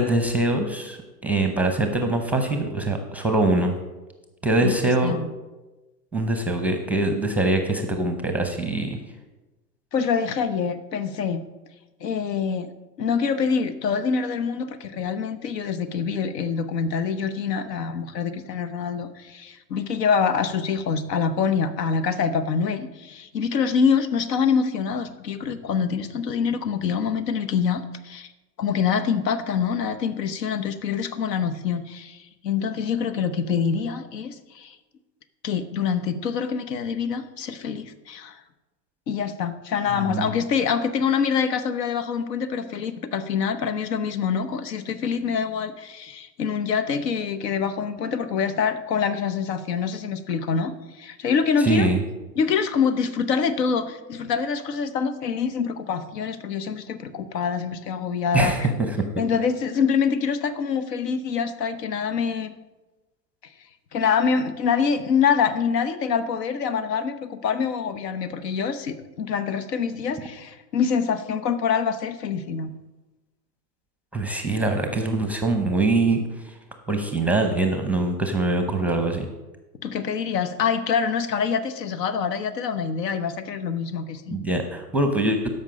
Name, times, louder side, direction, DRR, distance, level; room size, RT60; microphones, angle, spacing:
voice 1, 0.0-3.7 4.4-5.2 6.1-9.0 40.1-40.3 51.6-52.0 58.3-59.1 74.1-76.2 76.4-76.5 76.9-79.3 84.3-85.5, right 2 dB, 5° right, 5 dB, 0.6 m, -23 dB
voice 2, 4.6-5.3 9.9-11.4 12.0-12.7 13.0-28.3 28.6-34.8 35.4-38.4 39.1-51.9 52.4-58.6 59.2-62.5 63.9-72.7 79.8-84.4, left 6 dB, 75° left, 11 dB, 1.0 m, -25 dB
13.0 x 5.4 x 5.1 m, 1.1 s
hypercardioid pair, 115°, 49 cm